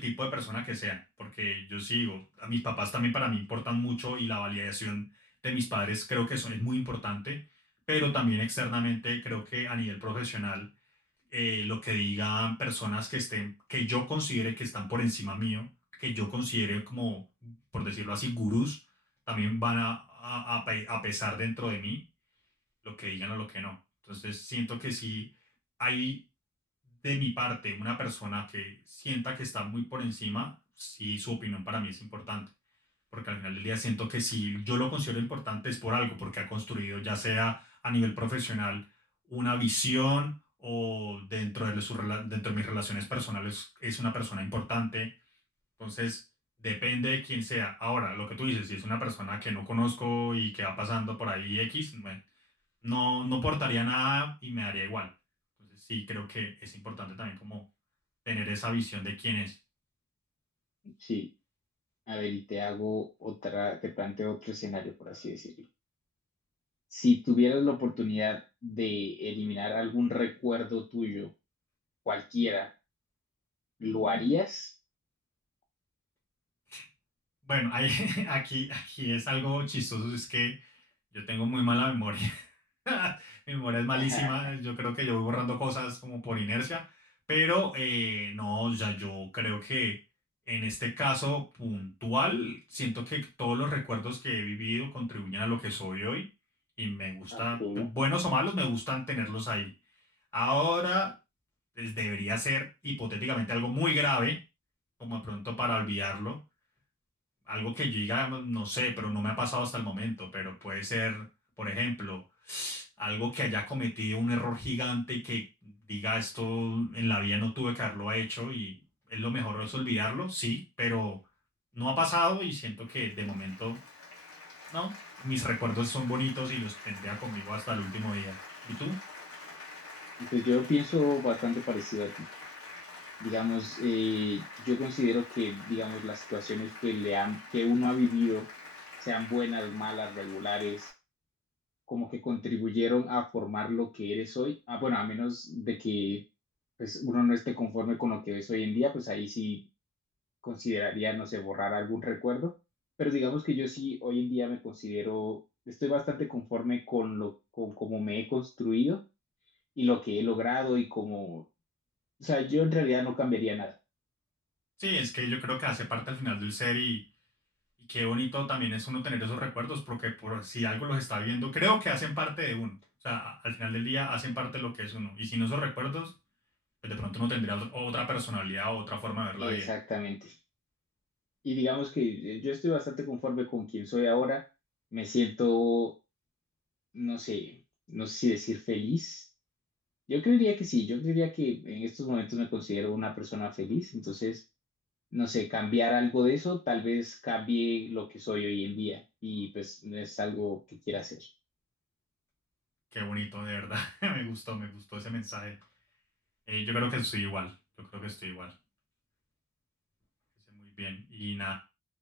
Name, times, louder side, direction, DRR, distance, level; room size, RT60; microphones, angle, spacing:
voice 1, 0.0-5.0 5.4-7.4 7.9-10.7 11.3-15.7 16.0-18.8 19.3-22.0 23.0-23.7 24.1-25.2 25.8-26.2 27.0-30.5 30.8-32.4 33.1-38.8 39.3-40.3 40.6-45.1 45.8-46.2 46.6-52.2 52.8-55.1 55.9-57.6 58.3-59.5 76.7-76.8 77.4-80.5 81.1-82.4 82.9-86.8 87.3-89.9 90.5-96.2 96.8-99.7 100.3-101.1 101.8-104.4 105.0-106.4 107.5-111.2 111.6-112.2 112.5-118.8 119.1-121.2 121.7-123.8 124.7-124.9 125.2-128.3 128.6-129.0 164.8-167.0 167.9-172.7 173.0-176.1 176.8-179.7 202.9-205.5 206.5-207.5 207.9-208.5 210.5-211.5, left 1 dB, 10° left, -4 dB, 0.9 m, -32 dB
voice 2, 62.1-65.5 66.9-71.3 72.1-72.7 73.8-74.7 83.9-84.3 97.3-97.9 130.2-132.1 133.2-138.4 139.0-140.9 141.9-146.2 146.8-149.6 150.4-152.5 153.0-155.4 155.7-157.3 157.6-159.0 159.8-161.4 162.2-163.7 179.4-180.3 181.4-184.4 184.9-185.9 186.9-187.6 187.9-189.2 190.1-194.4 195.1-200.6 200.9-201.3, left 4 dB, 30° left, 0 dB, 0.3 m, -30 dB
Applause, 122.9-140.9, left 3 dB, 90° left, 0.8 m, -47 dB
2.1 x 2.0 x 3.0 m, 0.26 s
head